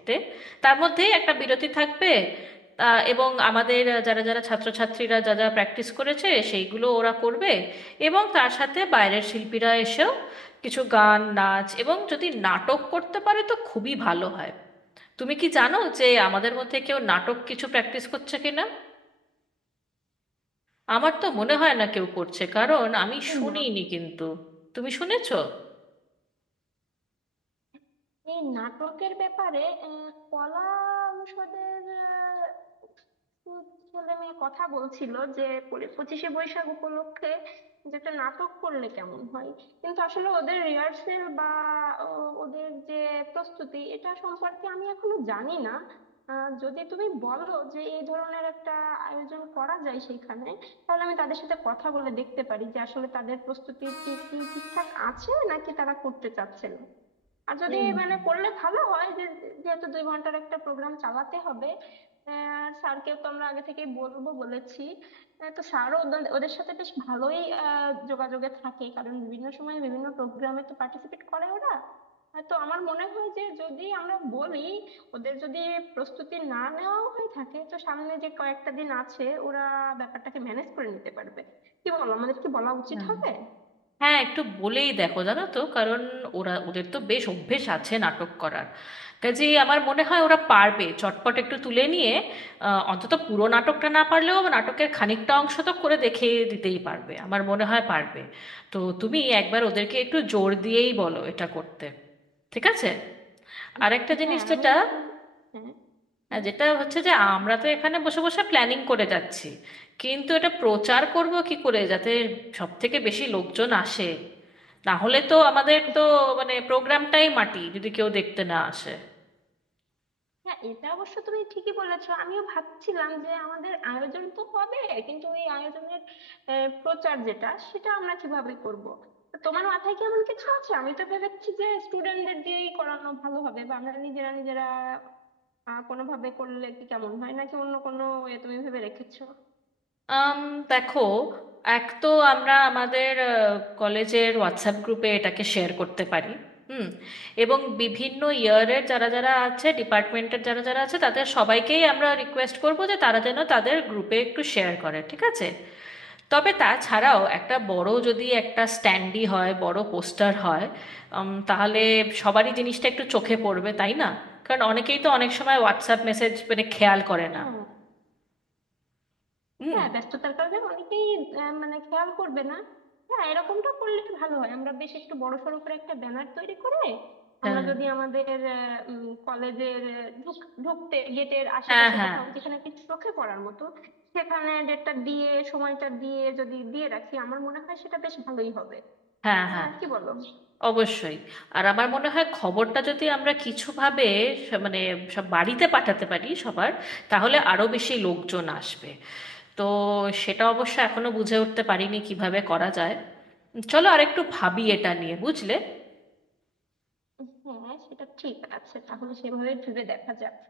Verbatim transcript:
তার মধ্যেই একটা বিরতি থাকবে, এবং আমাদের যারা যারা ছাত্রছাত্রীরা যা যা প্র্যাকটিস করেছে সেইগুলো ওরা করবে, এবং তার সাথে বাইরের শিল্পীরা এসেও কিছু গান, নাচ, এবং যদি নাটক করতে পারে তো খুবই ভালো হয়। তুমি কি জানো যে আমাদের মধ্যে কেউ নাটক কিছু প্র্যাকটিস করছে কিনা? আমার তো মনে হয় না কেউ করছে, কারণ আমি না, শুনিনি। কিন্তু তুমি শুনেছো? এই নাটকের ব্যাপারে আহ, কলা অনুষদের আহ, ছেলে মেয়ে কথা বলছিল যে পরে- পঁচিশে বৈশাখ উপলক্ষে যে একটা নাটক করলে কেমন হয়, কিন্তু আসলে ওদের রিহার্সেল বা ও, ওদের যে প্রস্তুতি এটা সম্পর্কে আমি এখনো জানি না। আহ, যদি তুমি বলো যে এই ধরনের একটা আয়োজন করা যায় সেখানে, তাহলে আমি তাদের সাথে কথা বলে দেখতে পারি যে আসলে তাদের প্রস্তুতি কি কি ঠিকঠাক আছে নাকি তারা করতে চাচ্ছে না। আর যদি হুম। মানে করলে ভালো হয় যে, যেহেতু দুই ঘন্টার একটা প্রোগ্রাম চালাতে হবে, আহ স্যারকেও তো আমরা আগে থেকেই বলবো বলেছি। আহ, তো স্যারও ওদের ওদের সাথে বেশ ভালোই আহ যোগাযোগে থাকে, কারণ বিভিন্ন সময় বিভিন্ন প্রোগ্রামে তো পার্টিসিপেট করে ওরা। আহ, তো আমার মনে হয় যে যদি আমরা বলি, ওদের যদি প্রস্তুতি না নেওয়াও হয়ে থাকে, তো সামনে যে কয়েকটা দিন আছে ওরা ব্যাপারটাকে ম্যানেজ করে নিতে পারবে। কি বলো, আমাদের কি বলা উচিত হুম। হবে? হ্যাঁ, একটু বলেই দেখো, জানো তো, কারণ ওরা ওদের তো বেশ অভ্যেস আছে নাটক করার। কাজেই আমার মনে হয় ওরা পারবে চটপট একটু তুলে নিয়ে, আহ, অন্তত পুরো নাটকটা না পারলেও নাটকের খানিকটা অংশ তো করে দেখিয়ে দিতেই পারবে, আমার মনে হয় পারবে। তো তুমি একবার ওদেরকে একটু জোর দিয়েই বলো এটা করতে, ঠিক আছে? আর একটা জিনিস হ্যাঁ, আমি যেটা, এখন, হ্যাঁ, হ্যাঁ, যেটা হচ্ছে যে আমরা তো এখানে বসে বসে প্ল্যানিং করে যাচ্ছি, কিন্তু এটা প্রচার করব কি করে যাতে সব থেকে বেশি লোকজন আসে? না হলে তো আমাদের তো মানে প্রোগ্রামটাই মাটি যদি কেউ দেখতে না আসে। হ্যাঁ, এটা অবশ্য তুমি ঠিকই বলেছো। আমিও ভাবছিলাম যে আমাদের আয়োজন তো হবে, কিন্তু এই আয়োজনের আহ, প্রচার যেটা সেটা আমরা কিভাবে করব। তো তোমার মাথায় কি এমন কিছু আছে? আমি তো ভেবেছি যে স্টুডেন্টদের দিয়েই করানো ভালো হবে, বা আমরা নিজেরা নিজেরা আহ, কোনোভাবে করলে কি কেমন হয়, নাকি অন্য কোনো ওয়ে তুমি ভেবে রেখেছো? আম, দেখো, এক তো আমরা আমাদের কলেজের হোয়াটসঅ্যাপ গ্রুপে এটাকে শেয়ার করতে পারি। হুম। এবং বিভিন্ন ইয়ারের যারা যারা আছে, ডিপার্টমেন্টের যারা যারা আছে, তাদের সবাইকেই আমরা রিকোয়েস্ট করব যে তারা যেন তাদের গ্রুপে একটু শেয়ার করে, ঠিক আছে? তবে তাছাড়াও একটা বড় যদি একটা স্ট্যান্ডি হয়, বড় পোস্টার হয়, উম, তাহলে সবারই জিনিসটা একটু চোখে পড়বে, তাই না? কারণ অনেকেই তো অনেক সময় হোয়াটসঅ্যাপ মেসেজ মানে খেয়াল করে না। হ্যাঁ, হুম। হ্যাঁ, ব্যস্ততার কারণে অনেকেই আহ, মানে খেয়াল করবে না। হ্যাঁ, এরকমটা করলে ভালো হয়। আমরা বেশ একটু বড় সড়ো করে একটা ব্যানার তৈরি করে আমরা হ্যাঁ, যদি আমাদের কলেজের ঢুকতে গেটের হ্যাঁ, আশেপাশে হ্যাঁ, কোথাও যেখানে কি চোখে পড়ার মতো, সেখানে ডেটটা দিয়ে সময়টা দিয়ে যদি দিয়ে রাখি, আমার মনে হয় সেটা বেশ ভালোই হবে। হ্যাঁ, হ্যাঁ, আহ কি বলো? অবশ্যই। আর আমার মনে হয় খবরটা যদি আমরা কিছুভাবে স- মানে সব বাড়িতে পাঠাতে পারি সবার, তাহলে আরো বেশি লোকজন আসবে। তো সেটা অবশ্য এখনো বুঝে উঠতে পারিনি কিভাবে করা যায়। চলো আরেকটু ভাবি এটা নিয়ে, বুঝলে? হ্যাঁ, সেটা ঠিক আছে, তাহলে সেভাবে ভেবে দেখা যাক।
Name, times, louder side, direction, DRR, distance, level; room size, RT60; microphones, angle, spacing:
voice 1, 0.0-2.5 2.8-14.5 15.2-18.7 20.9-24.4 24.7-25.5 57.7-58.0 82.9-83.1 84.0-88.1 88.4-101.9 102.5-103.0 103.5-104.9 106.3-114.2 114.8-119.0 140.1-141.3 141.6-146.4 146.7-164.2 164.4-167.5 169.6-169.8 177.4-177.7 181.7-182.2 189.2-189.7 190.6-203.0 203.5-205.6, equal, 5° left, 6 dB, 0.9 m, -23 dB
voice 2, 23.3-23.7 28.3-32.5 33.5-33.6 33.9-37.6 37.8-39.5 39.8-45.8 46.3-56.9 57.5-61.9 62.3-70.9 71.3-71.8 72.3-81.4 81.8-83.5 103.8-103.9 104.2-105.1 105.5-105.7 106.3-106.5 120.4-129.0 129.4-135.0 135.7-138.9 139.2-139.3 167.3-167.7 169.7-172.6 173.1-177.0 177.4-182.6 182.9-183.7 184.1-188.8 189.5-190.3 204.7-204.8 207.2-207.8 208.2-210.3, right 4 dB, 60° right, 11 dB, 0.7 m, -30 dB
sound 1, 51.5-51.6 53.8-55.3, left 1 dB, 70° left, 4.4 m, -41 dB
20.0 x 14.0 x 2.7 m, 1.0 s
head